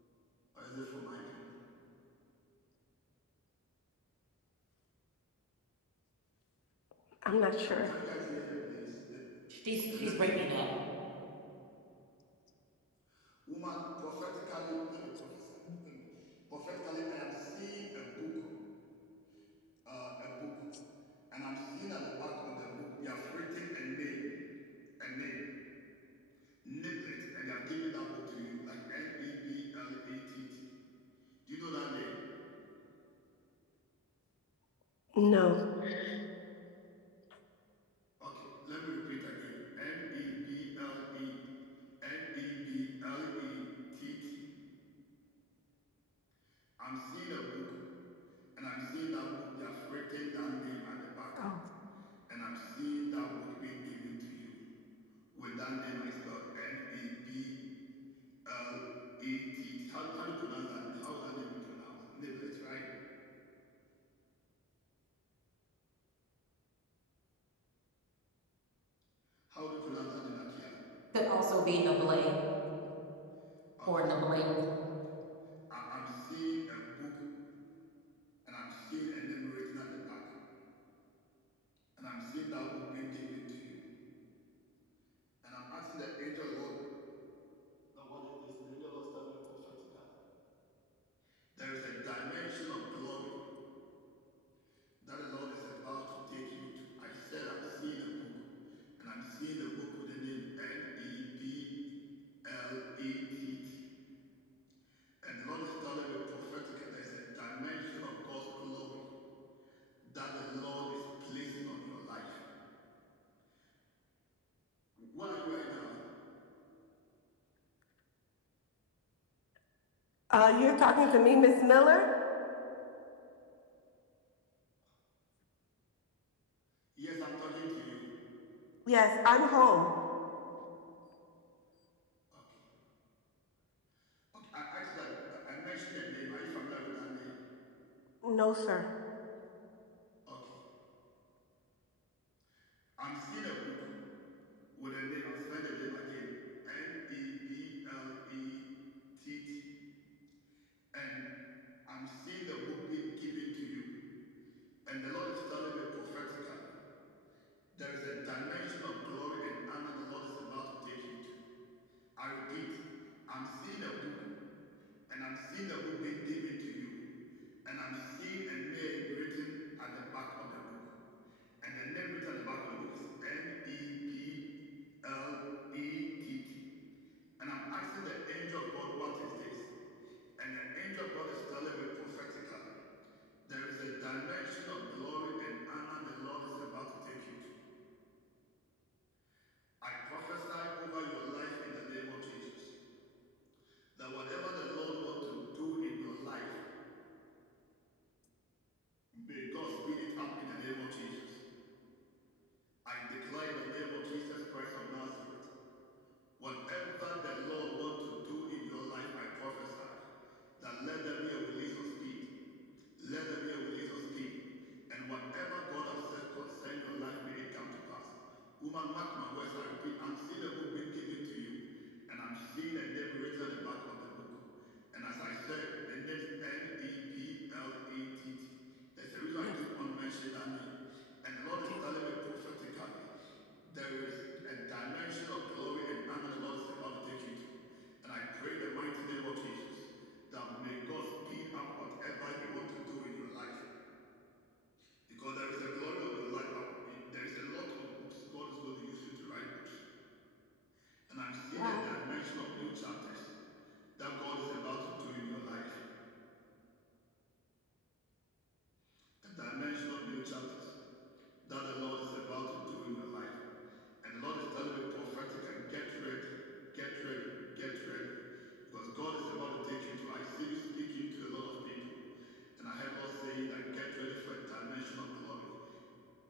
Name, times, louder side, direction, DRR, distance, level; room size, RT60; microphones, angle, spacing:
voice 1, 0.5-1.5 7.6-9.2 9.9-10.4 13.1-18.5 19.3-19.4 19.9-20.7 21.3-24.4 25.0-25.5 26.4-30.6 31.5-32.2 38.2-41.4 42.0-44.5 46.8-47.8 48.6-51.5 51.9-54.6 55.3-57.6 58.5-58.9 59.2-62.9 69.5-70.8 73.8-74.0 75.7-77.2 78.4-80.3 82.0-83.8 85.4-86.8 87.9-90.1 91.3-93.3 95.0-98.3 98.7-101.7 102.4-103.8 104.9-109.0 109.7-112.4 113.6-113.7 115.0-116.0 127.0-128.1 132.3-132.6 134.3-137.4 140.3-140.6 142.5-142.7 143.0-143.9 144.8-146.3 146.6-148.6 149.2-149.6 150.9-151.3 151.9-153.9 154.9-156.7 157.7-161.4 162.2-164.3 165.1-167.0 167.3-170.9 171.3-174.4 175.0-175.4 175.7-176.6 177.4-179.7 180.0-182.8 183.4-187.5 189.3-189.5 189.8-192.7 193.6-196.6 199.1-201.4 202.8-205.4 206.4-212.3 213.0-243.6 244.8-249.8 250.7-253.3 253.6-255.8 259.2-260.8 261.4-263.4 263.6-266.3 266.7-275.9, equal, 15° left, -8 dB, 2.1 m, -44 dB
voice 2, 7.2-7.9 15.7-15.8 35.1-36.2 51.4-51.6 120.3-122.1 128.9-129.9 138.2-138.9 229.4-229.5 251.6-251.8, left 6 dB, 75° left, 8 dB, 0.3 m, -26 dB
voice 3, 9.5-10.7 71.1-72.4 73.9-74.5, right 1 dB, 85° right, -1 dB, 1.2 m, -32 dB
11.0 x 5.7 x 4.0 m, 2.8 s
head